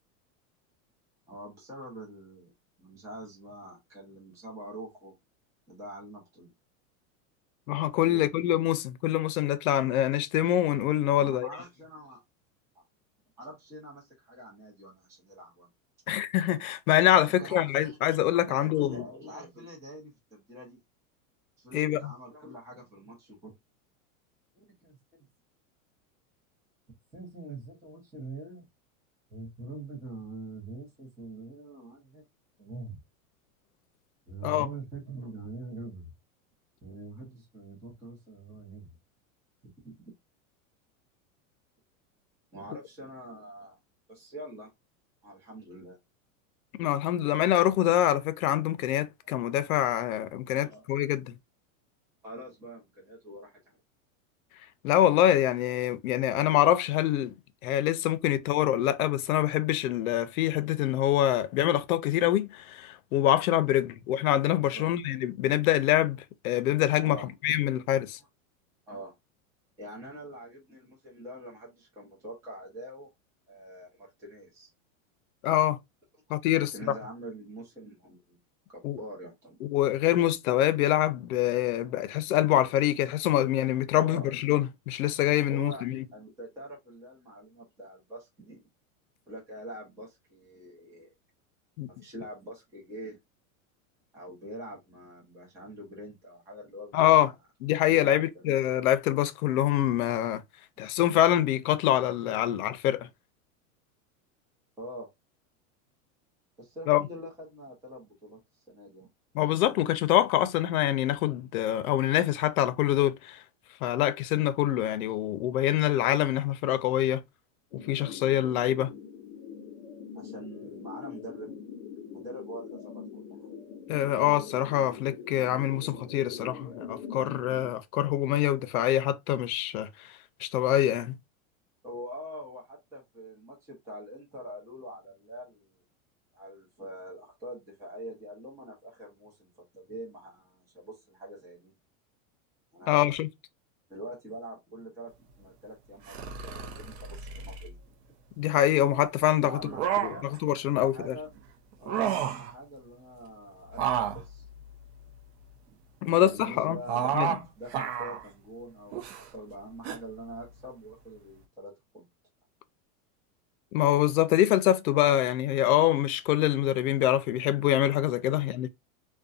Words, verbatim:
هو بسبب ال... مش عايز بقى اتكلم، بسبب اروخو ده علينا بطولة. ما هو كل كل موسم كل موسم نطلع ن- نشتمه ونقول ان هو اللي ما ضيع. اعرفش انا ما اعرفش انا ماسك حاجة على النادي وانا عشان يلعب وانا. مع ان على انت فكره، انا عارف عايز عايز اقول لك انت عارف عنده. ايه انت عارف ايه اللي ضايقني في التبديلة دي؟ ايه فيليب بقى؟ عمل كل حاجة في الماتش وكله. سيمسي نزلت ماتش الريال، الانفراد بتاع فينيسيوس والليلة عدت جون. اه. الجون الفكرة اللي عليها جابها، ومحدش كان يتوقع أصلا إن هو يجيبها. ما اعرفش انا، بس يلا الحمد لله. ما الحمد لله، مع ان اروخو ده على فكره عنده امكانيات كمدافع، آه، امكانيات آه، قويه جدا. خلاص بقى امكانياته راحت عليه. لا والله، يعني يعني انا ما اعرفش هل هي لسه ممكن يتطور ولا لا، بس انا ما بحبش ال... في حته ان هو بيعمل اخطاء كتير قوي وما بيعرفش يلعب برجله، واحنا عندنا في اه برشلونه يعني بنبدا اللعب، آه، بنبدا الهجمه اه حرفيا من الحارس. اه يعني انا اللي عاجبني الموسم ده اللي محدش كان متوقع اداؤه، آه مارتينيز. اه، خطير مارتينيز الصراحه. عامل موسم و- جبار يعني. وغير مستواه بيلعب، آه، بقى تحس قلبه على الفريق كده، تحسه م- يعني متربي في اه برشلونه، مش لسه جاي من هو موسم يعني. انت تعرف اللي هي المعلومه بتاع الباسك دي، يقول لك يا لاعب باسكي، ما فيش لاعب باسكي جه او بيلعب ما بقاش عنده جرينت او حاجه، اللي هو بيبقى اه، دي حقيقة، بيلعب لعيبة في آه، لعيبة الباسك كلهم، آه، تحسهم فعلا بيقاتلوا على ال- على على الفرقة. اه. بس لا، الحمد لله خدنا ثلاث بطولات السنه دي. هو بالظبط ما كانش متوقع اصلا ان احنا يعني ناخد، آه، او ننافس حتى على كل دول. فلا، كسبنا كله يعني، و- وبينا للعالم ان احنا فرقة قوية وفي شخصية للعيبة. عشان معانا مدرب، المدرب هو اللي ظبط كل حاجه. اه، آه، الصراحة فليك عامل موسم خطير الصراحة، يعني افكار آه، افكار هجومية ودفاعية حتى مش مش طبيعية يعني. هو اه هو حتى في الماتش بتاع الانتر قالوا له على اللي هي ال- على الف- الاخطاء الدفاعيه دي، قال لهم انا في اخر موسم فالطبيعي ما ه- مش هبص لحاجه زي دي. اه، انا شفت. دلوقتي بلعب كل ثلاث ثلاث ايام ماتش، فاكيد مش هبص في النقطه دي. دي حقيقة، وحتى فعلا ضغطوا واهم ضغطوا برشلونة واهم قوي في الاخر. حاجه واهم حاجه اللي انا العب بس. ما ده ما الصح، يجيش اه بقى يعني. دخل فيا كام جون او اخسر بقى، اهم حاجه اللي انا اكسب واخد الثلاثه بونت. ما هو بالظبط دي فلسفته بقى، يعني هي اه مش كل المدربين بيعرفوا بيحبوا يعملوا حاجة زي كده يعني.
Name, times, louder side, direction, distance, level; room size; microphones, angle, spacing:
voice 1, 1.3-2.5 2.8-5.1 5.7-6.5 8.0-8.4 11.2-12.2 13.4-15.7 17.4-18.0 18.5-20.8 21.6-23.5 24.5-25.0 27.1-28.7 29.3-32.2 32.6-33.0 34.3-36.1 36.8-38.9 39.8-40.1 42.5-43.8 44.1-44.7 45.2-46.0 50.5-50.8 52.2-53.8 64.7-64.9 67.0-67.3 68.9-69.1 69.8-73.1 73.5-74.7 76.5-78.4 78.7-79.6 83.9-84.3 85.5-85.9 86.1-88.6 89.3-91.1 92.0-93.2 94.1-97.3 97.9-98.6 104.8-105.1 106.6-108.4 108.7-109.1 120.1-121.6 122.0-123.5 131.8-135.8 136.3-141.7 142.7-143.1 143.9-145.1 145.4-146.2 146.4-147.8 149.4-150.3 150.6-151.3 151.8-154.4 156.0-162.1, right 1 dB, 5° right, 0.6 m, -44 dB
voice 2, 7.7-11.5 16.1-19.1 21.7-22.1 34.4-34.7 46.8-51.4 54.8-57.3 57.6-68.2 75.4-75.8 76.3-76.9 78.8-79.0 79.6-86.0 91.8-91.9 96.9-97.3 97.6-100.4 100.8-103.1 106.9-107.1 109.3-113.4 113.8-117.2 117.9-118.9 123.9-130.1 130.4-131.1 142.9-143.3 148.4-149.7 150.0-150.1 150.4-151.2 156.0-156.8 157.1-157.4 163.7-168.7, left 13 dB, 85° left, 0.6 m, -25 dB
sound 1, 117.7-127.7, left 7 dB, 35° left, 0.4 m, -43 dB
sound 2, 146.1-147.7 149.5-150.4 151.7-152.5 153.7-155.5 156.9-157.4 157.7-158.2 158.9-159.3 159.8-160.0, right 9 dB, 55° right, 0.5 m, -31 dB
2.6 x 2.2 x 2.4 m
supercardioid pair, 170°, 41 cm